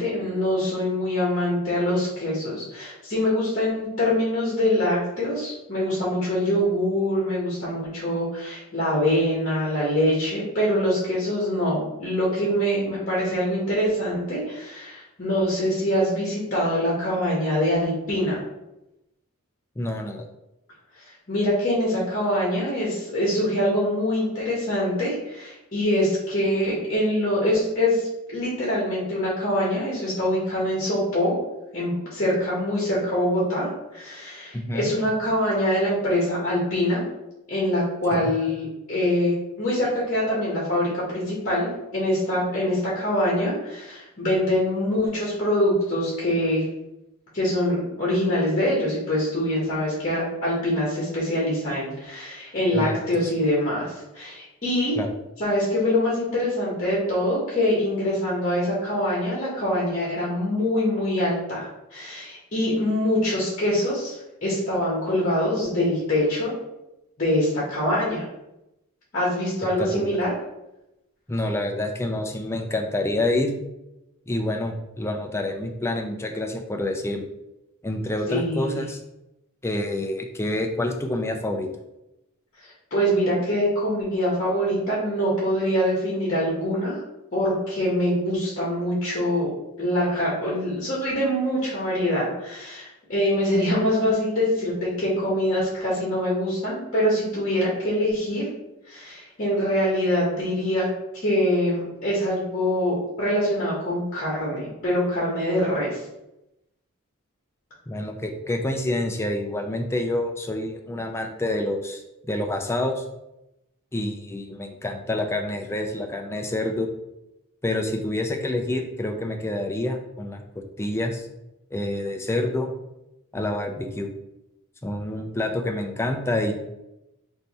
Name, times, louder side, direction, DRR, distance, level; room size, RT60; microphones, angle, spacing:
voice 1, 0.0-18.4 20.9-31.3 31.7-37.0 37.5-46.6 47.3-55.0 55.4-66.5 67.2-68.3 69.1-70.3 78.3-78.8 82.6-87.0 87.3-89.5 89.8-98.4 98.9-100.9 101.2-106.0, left 1 dB, 40° left, -6 dB, 1.1 m, -24 dB
voice 2, 19.8-20.3 34.5-34.9 38.1-38.3 52.7-53.0 55.0-55.1 69.8-70.2 71.3-73.5 74.3-77.3 77.8-79.0 79.6-81.7 107.9-112.0 112.3-113.0 113.9-116.9 117.6-121.3 121.7-122.7 123.3-124.1 124.8-126.5, left 1 dB, 10° left, 4 dB, 0.4 m, -27 dB
3.4 x 2.7 x 4.1 m, 0.91 s
head